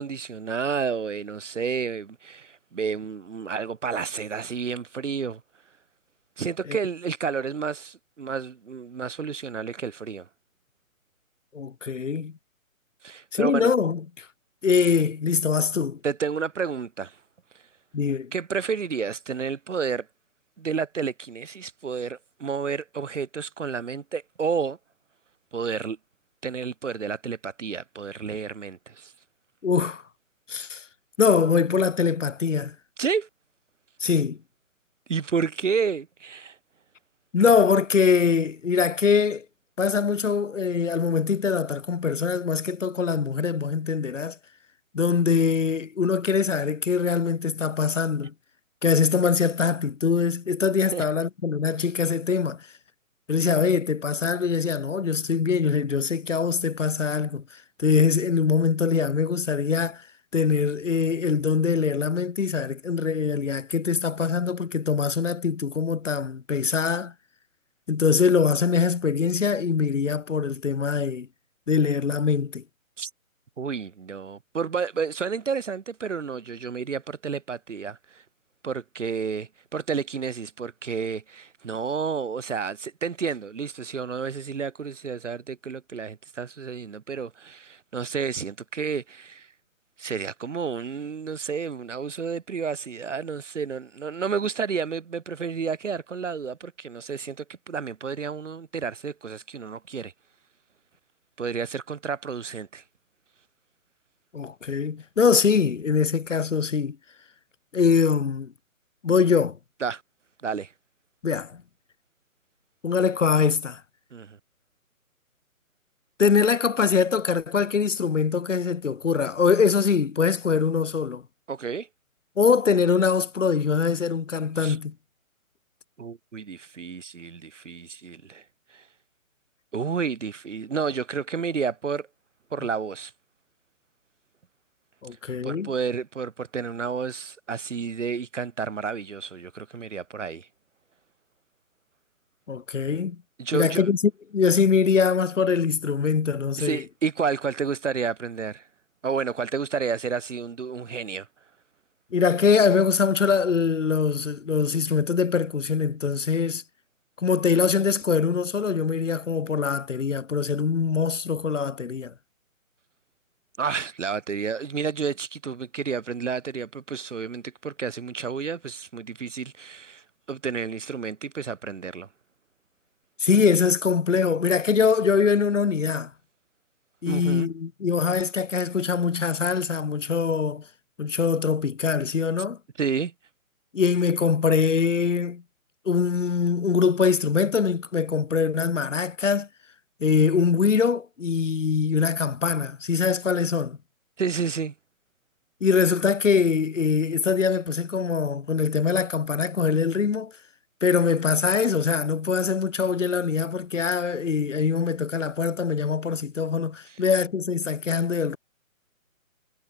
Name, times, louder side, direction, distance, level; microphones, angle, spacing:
voice 1, 0.0-5.4 6.4-10.3 13.0-13.7 16.0-17.2 18.3-20.1 20.6-24.8 25.5-26.0 26.4-29.1 33.0-33.3 35.1-36.6 50.9-51.0 73.0-73.1 73.6-78.2 78.6-89.5 90.0-100.1 101.4-102.8 109.8-110.0 110.4-110.7 114.1-114.4 121.5-121.9 124.6-124.8 126.0-128.4 128.7-128.8 129.7-132.1 132.5-133.1 135.4-140.5 143.4-143.8 146.6-148.6 149.0-151.3 163.6-172.1 177.1-177.5 182.8-183.1 194.2-194.7 206.9-207.0, right 6 dB, 55° right, 5.4 m, -30 dB
voice 2, 11.5-12.3 13.3-14.3 14.6-16.0 17.9-18.3 29.6-30.0 30.5-30.8 31.2-32.8 34.0-34.4 37.3-39.5 39.8-44.4 44.9-48.3 48.8-52.6 53.3-57.4 57.8-60.0 60.3-67.1 67.9-71.3 71.7-72.6 104.3-107.0 107.7-108.5 109.0-109.6 111.2-111.6 112.8-113.8 116.2-121.2 122.4-124.9 135.0-135.7 142.5-143.2 143.5-144.0 144.3-146.8 152.1-156.6 157.2-162.1 173.2-176.1 177.0-180.6 181.0-182.6 183.7-185.4 185.9-189.5 190.0-193.8 195.6-200.3 200.8-208.4, left 6 dB, 60° left, 3.4 m, -23 dB
hypercardioid pair, 160°, 42 cm